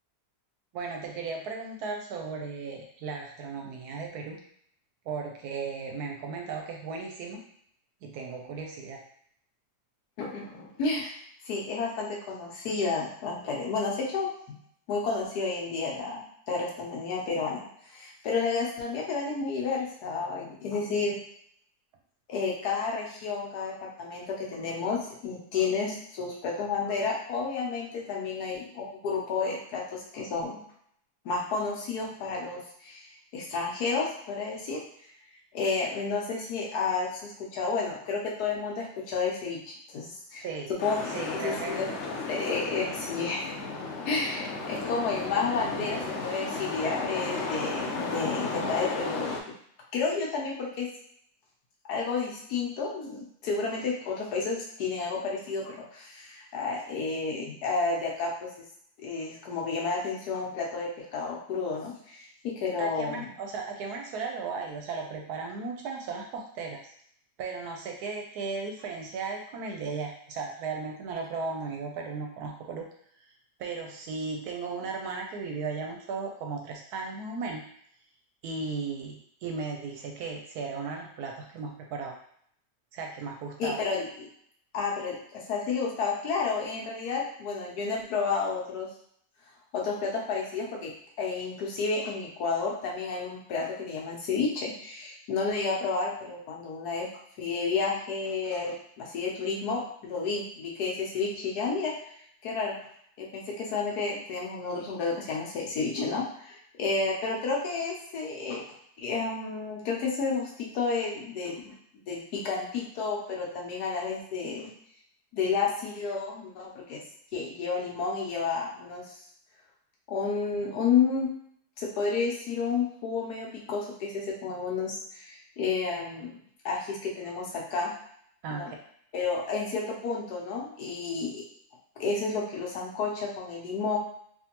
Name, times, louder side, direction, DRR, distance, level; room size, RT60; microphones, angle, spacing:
voice 1, 0.7-4.4 5.1-7.4 8.0-9.0 40.4-40.7 41.1-41.8 62.8-66.9 67.4-72.9 73.6-77.6 78.4-82.2 82.9-83.8 128.4-128.8, right 4 dB, 70° right, 2 dB, 1.0 m, -36 dB
voice 2, 10.2-11.1 11.4-14.6 14.9-21.2 22.3-30.6 31.2-35.1 35.5-40.4 40.8-43.5 44.0-49.4 49.9-50.9 51.9-58.5 59.0-63.3 83.6-84.2 84.7-88.9 89.7-90.9 91.2-97.1 97.4-101.9 102.4-102.8 103.2-108.6 109.0-111.7 112.1-114.7 115.3-117.0 117.3-119.2 120.1-121.3 121.8-126.4 126.6-127.9 128.5-128.7 129.1-131.4 132.0-134.0, left 4 dB, 70° left, -2 dB, 1.2 m, -31 dB
sound 1, 40.8-49.4, left 3 dB, 85° left, 0.6 m, -34 dB
3.5 x 2.5 x 2.8 m, 0.67 s
omnidirectional pair, 1.8 m